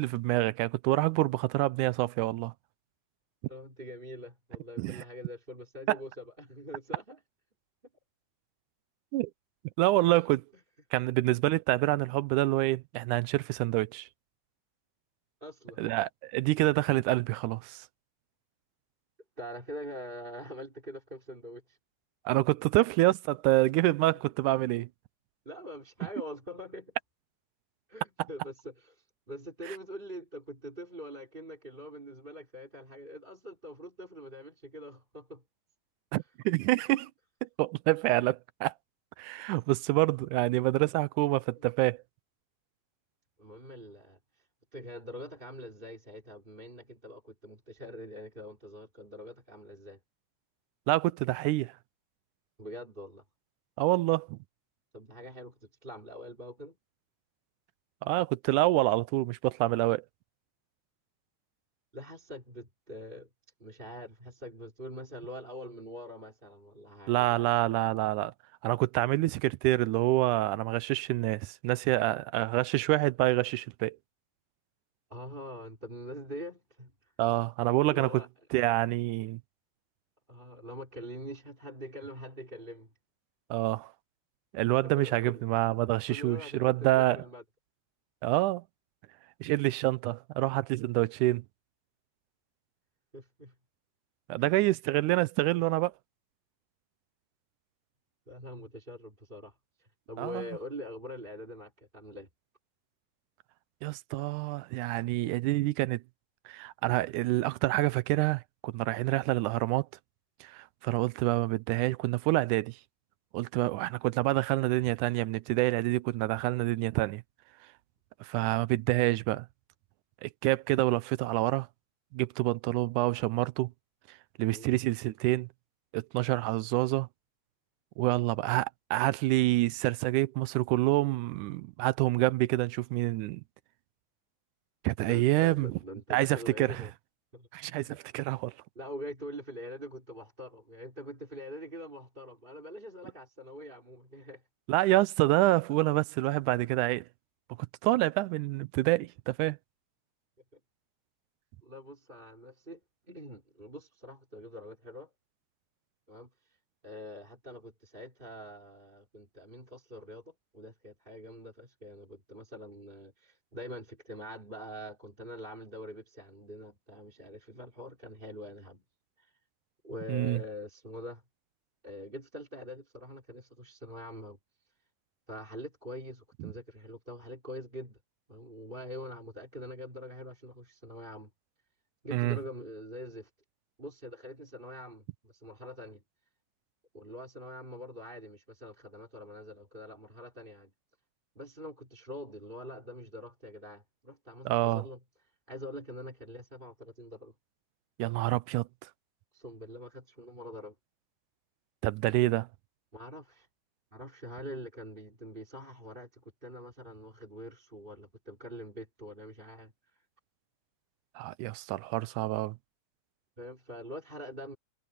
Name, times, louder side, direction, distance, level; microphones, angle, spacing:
voice 1, 0.0-2.5 4.8-5.0 9.1-9.3 9.8-10.4 10.9-14.1 15.8-17.9 22.3-24.9 29.7-29.8 36.1-37.1 37.4-38.7 39.2-42.0 50.9-51.7 53.8-54.4 58.0-60.0 67.1-68.3 68.6-74.0 77.2-78.2 78.5-79.4 83.5-83.9 84.5-87.2 88.2-88.6 89.4-91.4 94.3-95.9 100.2-100.4 103.8-106.0 106.5-109.9 110.4-112.8 113.3-117.2 118.2-119.5 120.2-121.7 122.1-123.7 124.4-125.5 125.9-127.1 128.0-133.4 134.8-135.7 136.1-136.8 137.5-138.5 144.7-147.1 147.8-149.6 170.1-170.4 176.4-176.5 182.1-182.4 194.5-194.8 198.0-198.7 201.8-202.5 211.2-212.6, right 18 dB, 90° right, 2.2 m, -27 dB
voice 2, 3.5-7.2 10.1-10.6 15.4-15.8 19.4-21.8 25.4-27.0 27.9-35.4 39.4-39.5 41.6-41.7 43.4-44.2 44.7-50.0 52.6-53.2 54.9-56.8 61.9-63.3 63.6-67.5 75.1-76.9 77.8-78.3 80.3-82.9 84.8-85.4 86.1-87.4 93.1-93.5 94.4-94.7 98.3-99.5 99.8-102.3 124.5-124.7 128.1-128.2 135.0-136.9 137.3-137.5 137.8-138.0 138.7-144.4 151.6-152.8 153.1-155.1 156.1-156.3 156.8-168.8 169.2-169.3 169.8-171.2 171.8-174.4 175.3-178.0 178.3-181.3 182.0-183.3 183.8-186.0 186.9-190.7 191.3-195.0 195.5-197.3 199.3-200.7 202.9-203.5 203.9-209.7 213.4-214.6, equal, 15° right, 4.7 m, -44 dB
omnidirectional pair, 3.5 m